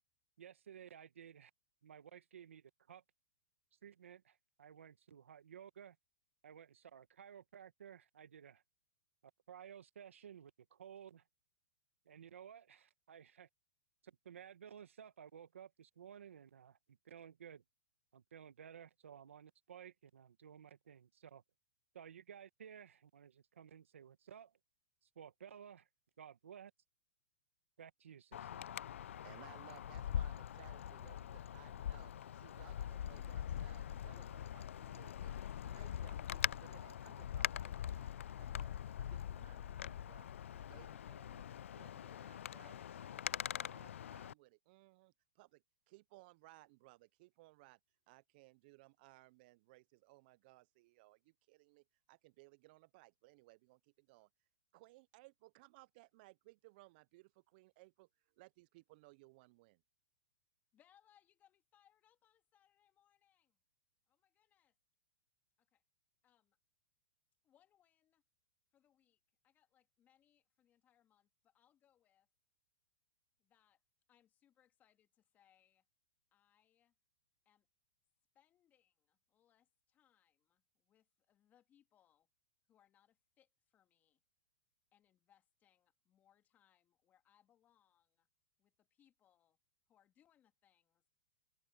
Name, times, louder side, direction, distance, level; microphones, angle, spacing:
voice 1, 0.4-1.5 1.8-3.0 3.7-6.0 6.4-8.6 9.5-11.2 12.1-13.5 14.0-16.8 17.0-17.6 18.1-21.4 21.9-24.5 25.0-25.9 26.2-26.7 27.8-28.6, right 8 dB, 85° right, 1.1 m, -55 dB
Wind, 28.3-44.3, left 10 dB, 80° left, 0.3 m, -43 dB
voice 2, 29.2-35.3 35.6-59.8, right 22 dB, 50° right, 0.4 m, -63 dB
voice 3, 60.7-63.6 64.1-64.8 65.6-65.8 66.2-66.6 67.4-68.2 68.7-72.3 73.4-73.8 74.1-75.9 76.3-76.9 77.4-77.7 78.3-82.3 82.7-84.2 84.9-88.3 88.6-89.6 89.9-91.0, left 10 dB, 25° left, 2.4 m, -75 dB
hypercardioid pair, 130°, 7 cm